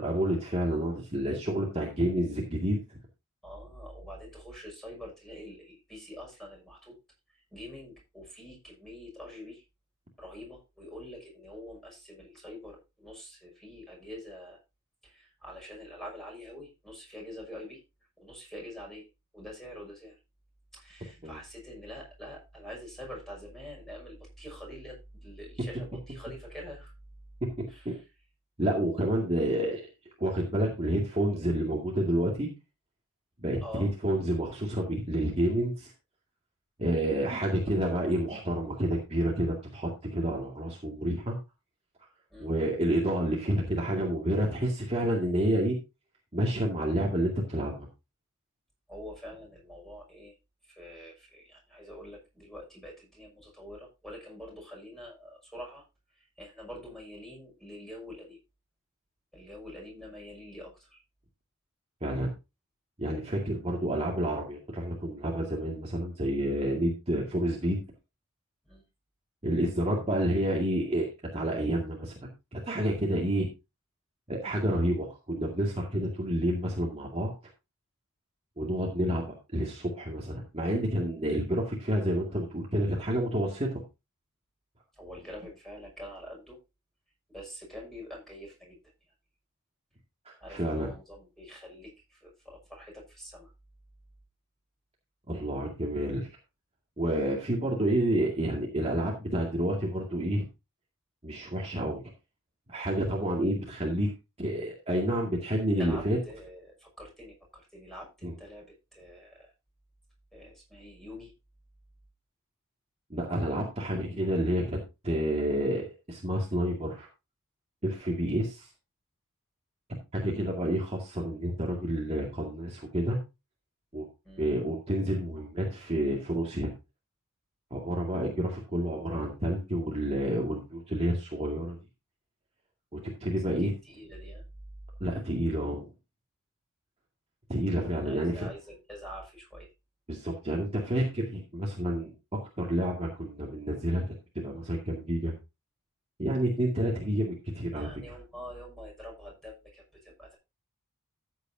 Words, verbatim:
أنا فعلًا آه، الشغل بتاع الجيمز الجديد. آه، وبعدين تخش السايبر تلاقي ال الPC أصلًا المحطوط gaming وفيه كمية آر جي بي رهيبة، ويقول لك إن هو مقسّم السايبر نُص فيه أجهزة علشان الألعاب العالية أوي، نُص فيه أجهزة في آي بي ونُص فيه أجهزة عادية، وده سعر وده سعر. فحسيت إن لأ، لأ، أنا عايز السايبر بتاع زمان، أيام البطيخة دي اللي هي ال الشاشة البطيخة دي فاكرها؟ لأ، وكمان آه، واخد بالك من الheadphones اللي موجودة دلوقتي؟ بقت آه. headphones مخصوصة ب للgamings، آآ حاجة كده بقى إيه محترمة كده كبيرة كده بتتحط كده على الراس ومريحة، إمم. والإضاءة اللي فيها كده حاجة مبهرة، تحس فعلًا إن هي إيه، ماشية مع اللعبة اللي أنت بتلعبها. هو فعلًا الموضوع إيه، في في يعني عايز أقول لك دلوقتي بقت الدنيا متطورة، ولكن برضه خلّينا صُرحا، إحنا برضه ميّالين للجو القديم. الجو القديم ده ميّالين ليه أكتر. فعلًا، يعني فاكر برضه ألعاب العربيات اللي إحنا كنا بنلعبها زمان مثلًا زي need for speed. إمم. الإصدارات بقى اللي هي إيه، إيه، كانت على أيامنا مثلًا، كانت حاجة كده إيه، آآ حاجة رهيبة، كنا بنسهر كده طول الليل مثلًا مع بعض، ونقعد نلعب للصبح مثلًا، مع إن كان الجرافيك فيها زي ما أنت بتقول كده كانت حاجة متوسطة. هو الجرافيك فعلًا كان على قدّه، بس كان بيبقى مكيّفنا جدًا يعني. عارف اللي هو فعلًا، نظام بيخلّيك ف ف فرحتك في السما. الله على الجمال. وفي برضه إيه، يعني الألعاب بتاعة دلوقتي برضه إيه، مش وحشة أوي، حاجة طبعًا إيه بتخلّيك آه، أي نعم بتحن أنت للي لعبت فات. فكّرتني، فكّرتني، لعبت إمم. أنت لعبة آآ اسمها إيه، يوجي؟ لأ، أنا لعبت حاجة كده اللي هي كانت آه، اسمها سنايبر إف بي إس، حاجة كده بقى إيه خاصة إن أنت راجل قناص وكده، وب إمم. وبتنزل مهمات في في روسيا، عبارة بقى الجرافيك كله عبارة عن تلج وال والبيوت اللي هي الصغيرة دي، وتبتدي بس بقى دي إيه. تقيلة دي ها؟ لأ، تقيلة آه، تقيلة فعلًا يعني عايزة ف عايزة جهاز عافي شوية. بالضبط، يعني أنت فاكر مثلًا أكتر لعبة كنا بننزّلها كانت بتبقى مثلًا كام جيجا؟ يعني اتنين، تلاتة جيجا بالكتير على يعني فكرة. يوم آه، يوم ما يضربها الدم كانت بتبقى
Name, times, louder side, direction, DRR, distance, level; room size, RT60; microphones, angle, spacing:
voice 1, 0.0-3.0 21.2-21.4 27.4-28.0 28.6-29.9 30.2-32.5 33.4-35.9 36.8-41.4 42.4-45.8 46.3-47.9 62.0-62.3 63.0-67.8 69.4-71.1 71.3-72.2 72.5-73.5 74.3-77.3 78.6-83.8 90.3-90.9 95.3-96.3 97.0-100.5 101.2-102.0 102.7-104.1 104.4-106.2 108.2-108.3 113.1-117.1 117.8-118.7 120.1-123.2 123.9-124.1 124.4-126.7 127.7-131.8 132.9-133.7 135.0-135.9 137.5-138.5 140.1-145.3 146.2-147.9, right 1 dB, 30° right, -2 dB, 2.2 m, -29 dB
voice 2, 3.4-7.0 7.3-9.6 10.2-14.6 15.0-17.8 18.2-19.1 19.3-20.2 20.7-26.9 27.7-28.0 33.6-33.9 42.3-42.5 48.9-50.4 50.6-55.8 56.1-58.4 59.3-61.0 68.7-68.8 84.9-86.6 87.3-88.8 90.4-93.5 105.8-109.5 110.3-111.3 124.2-124.5 133.6-134.4 138.0-139.7 147.7-150.4, equal, ahead, -1 dB, 6.2 m, -45 dB
14.0 x 8.5 x 2.8 m, 0.26 s
head